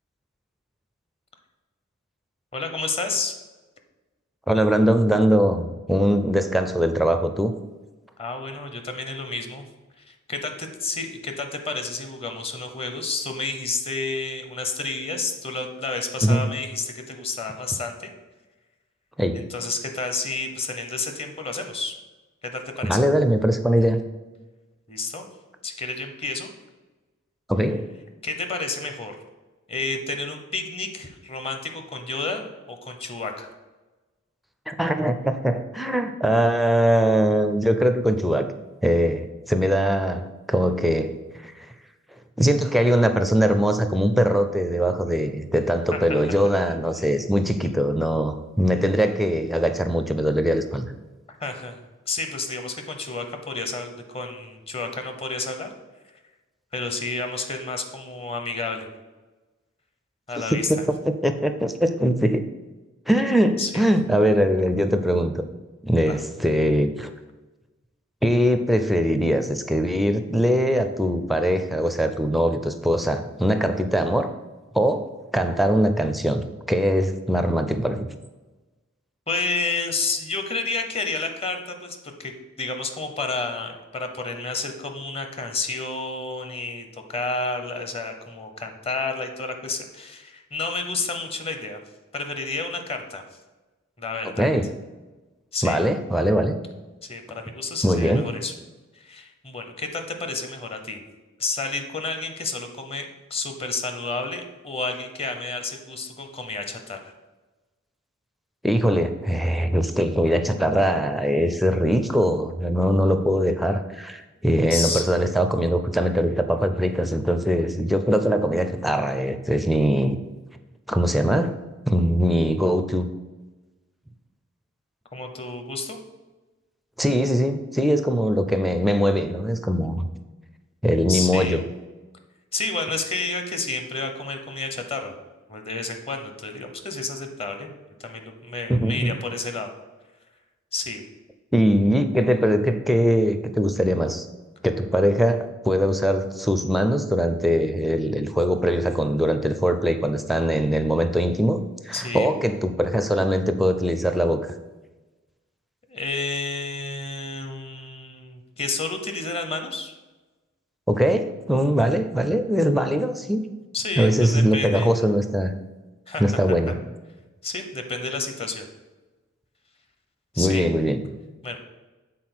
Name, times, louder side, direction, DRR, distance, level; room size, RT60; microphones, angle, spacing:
voice 1, 2.5-3.3 8.2-9.6 10.0-18.1 19.3-21.9 22.4-23.0 24.9-25.3 25.6-26.5 28.2-29.2 29.7-33.5 51.4-55.7 56.7-58.9 60.3-60.7 63.6-63.8 66.1-66.2 79.3-82.3 82.6-91.8 92.1-93.2 94.0-94.5 95.5-95.8 97.0-98.5 98.9-101.0 101.4-107.1 114.7-115.0 125.1-126.0 131.1-131.6 132.5-135.1 135.5-137.7 138.0-139.7 140.7-141.0 151.9-152.3 155.9-159.9 163.7-165.1 166.1-166.2 167.4-168.7 170.3-170.7 171.4-171.6, left 3 dB, 30° left, 5 dB, 0.9 m, -30 dB
voice 2, 4.5-7.6 16.2-16.4 19.2-19.5 22.8-24.0 27.5-27.9 34.7-38.5 38.8-41.2 41.4-41.7 42.4-50.9 60.4-62.5 63.1-65.4 65.8-67.1 68.2-74.3 74.7-78.1 94.2-94.7 95.6-96.6 97.8-98.4 108.6-120.2 120.9-121.6 121.9-123.1 127.0-130.0 130.8-131.6 138.7-139.2 141.5-144.3 144.6-154.5 160.9-163.4 164.0-165.5 166.2-166.8 170.4-171.1, equal, ahead, 7 dB, 0.4 m, -22 dB
7.5 x 4.2 x 6.1 m, 1.2 s
head